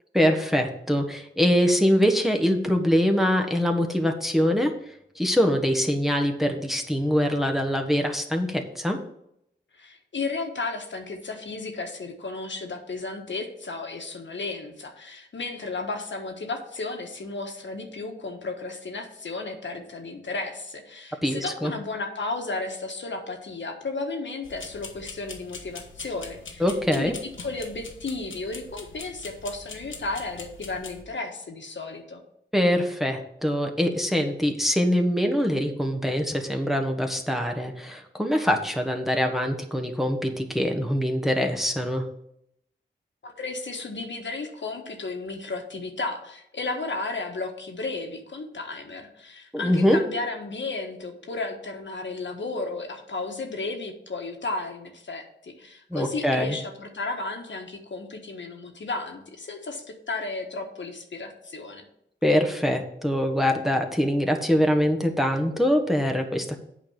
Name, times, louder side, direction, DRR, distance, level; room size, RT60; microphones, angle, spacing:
voice 1, 0.1-4.8 5.1-9.0 21.2-21.7 26.6-27.1 32.5-42.1 49.5-50.0 55.9-56.6 62.2-66.6, equal, ahead, 3 dB, 1.3 m, -23 dB
voice 2, 9.8-26.6 26.9-27.1 27.4-32.2 43.2-61.8, left 3 dB, 70° left, 3 dB, 1.5 m, -33 dB
sound 1, 24.4-31.0, left 4 dB, 85° left, 1.1 m, -42 dB
8.6 x 4.9 x 7.3 m, 0.76 s
wide cardioid pair, 65°, 20 cm